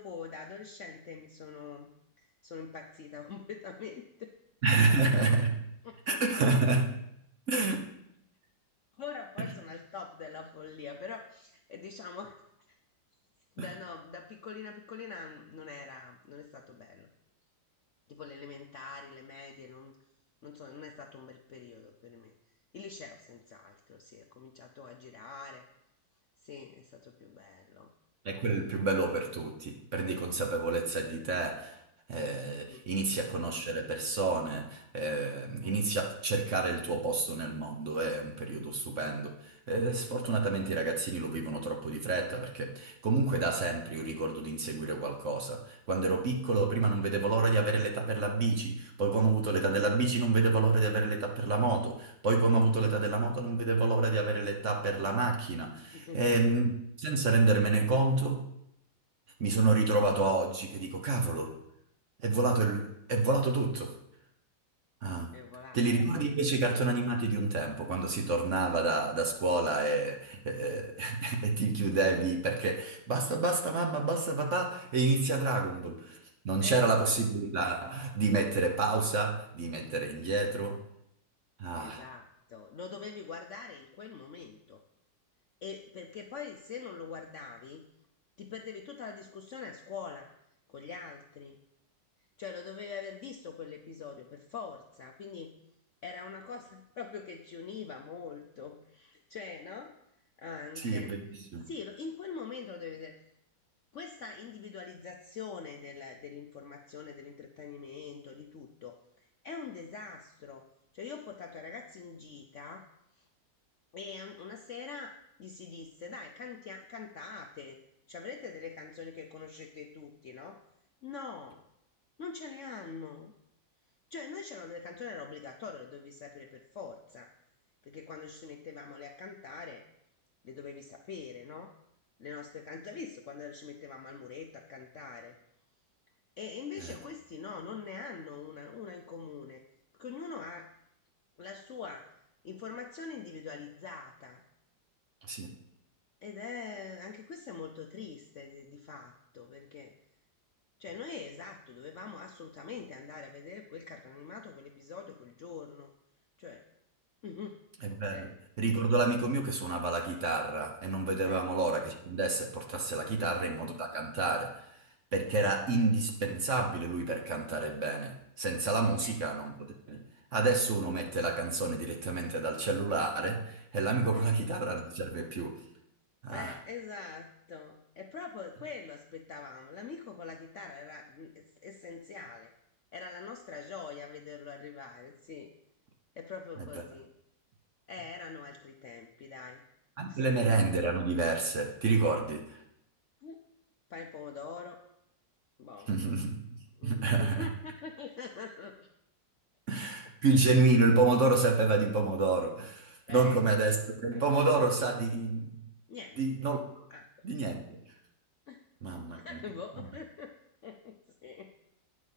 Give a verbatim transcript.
po' da adolescente mi sono, sono impazzita completamente. Ora poi sono al top della follia, però eh, diciamo da, no, da piccolina piccolina non era, non è stato bello. Tipo le elementari, le medie, non, non so, non è stato un bel periodo per me. Il liceo senz'altro, sì, ho cominciato a girare, sì, è stato più bello. E quello è il più bello per tutti. Prendi consapevolezza di te, eh, inizi a conoscere persone, eh, inizi a cercare il tuo posto nel mondo. È un periodo stupendo. Eh, sfortunatamente i ragazzini lo vivono troppo di fretta perché comunque da sempre io ricordo di inseguire qualcosa. Quando ero piccolo prima non vedevo l'ora di avere l'età per la bici, poi quando ho avuto l'età della bici non vedevo l'ora di avere l'età per la moto, poi quando ho avuto l'età della moto non vedevo l'ora di avere l'età per la macchina. E senza rendermene conto, mi sono ritrovato a oggi che dico, cavolo, è volato, il- è volato tutto. Ah. È Te li volato. ricordi invece i cartoni animati di un tempo, quando si tornava da, da scuola e, e- e ti chiudevi perché basta, basta mamma, basta papà e inizia Dragon Ball. Non c'era la Esatto, possibilità di mettere pausa, di mettere indietro. Ah. esatto. Lo dovevi guardare in quel momento. E perché poi se non lo guardavi ti perdevi tutta la discussione a scuola con gli altri. Cioè lo dovevi aver visto quell'episodio per forza, quindi era una cosa proprio che ci univa molto. Cioè, no? Sì, è Anche. bellissimo. Sì, lo- in quel momento lo devi vedere. Questa individualizzazione del- dell'informazione, dell'intrattenimento, di tutto, è un disastro. Cioè io ho portato i ragazzi in gita e un- una sera gli si disse, dai, cantia- cantate, ci avrete delle canzoni che conoscete tutti, no? No, non ce ne hanno. Cioè, noi c'erano delle canzoni, era obbligatorio, le dovevi sapere per forza, perché quando ci mettevamo lì a cantare, le dovevi sapere, no? Le nostre canzoni, hai visto quando ci mettevamo al muretto a cantare? E invece questi no, non ne hanno una, una in comune, perché ognuno ha la sua informazione individualizzata Sì. ed è anche questo è molto triste di, di fatto, perché cioè noi esatto, dovevamo assolutamente andare a vedere quel cartone animato, quell'episodio, quel giorno, cioè, mhm, È vero. eh, Ricordo l'amico mio che suonava la chitarra e non vedevamo l'ora che scendesse e portasse la chitarra in modo da cantare, perché era indispensabile lui per cantare bene. Senza la eh, musica non poteva. Adesso uno mette la canzone direttamente dal cellulare e l'amico con la chitarra non serve più. Eh, Ah, esatto, è proprio quello aspettavamo. L'amico con la chitarra era mm, es- essenziale, era la nostra gioia vederlo arrivare, sì, è proprio è vero. così. Eh, erano altri tempi, dai. Anche le Sì. merende erano diverse, ti ricordi? Mm. Fai il pomodoro, boh. Mm. Più genuino, il pomodoro sapeva di pomodoro, non come Eh, adesso. Il pomodoro sa di, niente. di, no, di niente. Mamma mia. Boh. Sì.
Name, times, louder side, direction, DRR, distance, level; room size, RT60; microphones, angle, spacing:
voice 1, 0.0-1.9 2.2-4.3 4.7-5.0 5.8-6.2 9.0-12.4 12.7-12.8 13.6-17.1 18.1-19.9 20.4-22.3 22.7-25.6 26.4-27.9 32.7-32.8 55.9-56.4 65.3-65.9 76.6-76.9 81.8-82.2 82.5-84.8 85.6-87.8 88.4-90.3 90.7-91.6 92.4-95.6 96.0-99.9 100.4-101.1 101.7-103.1 103.9-110.7 110.9-112.8 113.1-113.3 113.9-115.1 115.4-117.8 118.1-120.6 121.0-121.6 122.2-123.3 124.1-127.3 127.8-129.8 130.4-131.7 132.2-135.3 136.4-139.6 140.0-140.7 141.4-144.4 146.2-149.9 150.8-155.9 156.4-156.6 157.2-157.6 158.1-158.3 161.2-161.4 163.0-163.3 163.9-164.0 168.8-169.2 174.1-174.2 176.3-182.5 182.9-185.5 186.2-187.1 187.9-189.6 190.1-190.4 193.2-193.4 193.9-194.8 195.6-196.2 196.8-198.9 203.1-203.4 205.9-206.2 206.9-207.0 208.5-208.6 208.9-210.3 210.6-211.5, left 5 dB, 65° left, 3 dB, 0.7 m, -44 dB
voice 2, 4.6-5.6 6.1-7.0 7.5-7.9 9.4-9.5 13.6-13.7 28.2-31.8 32.1-56.7 57.0-58.4 59.4-61.6 62.2-64.0 65.0-65.4 65.7-76.2 76.4-80.8 81.6-82.0 100.8-101.2 101.5-101.7 136.8-137.0 145.3-145.6 157.8-158.3 158.6-164.6 165.1-169.5 169.9-170.0 170.3-175.6 176.2-176.6 190.0-192.6 195.9-197.5 199.7-205.6 206.2-206.6 207.2-207.8 208.8-209.4, right 3 dB, 50° right, 3 dB, 1.0 m, -29 dB
9.7 x 6.4 x 5.5 m, 0.78 s
omnidirectional pair, 2.0 m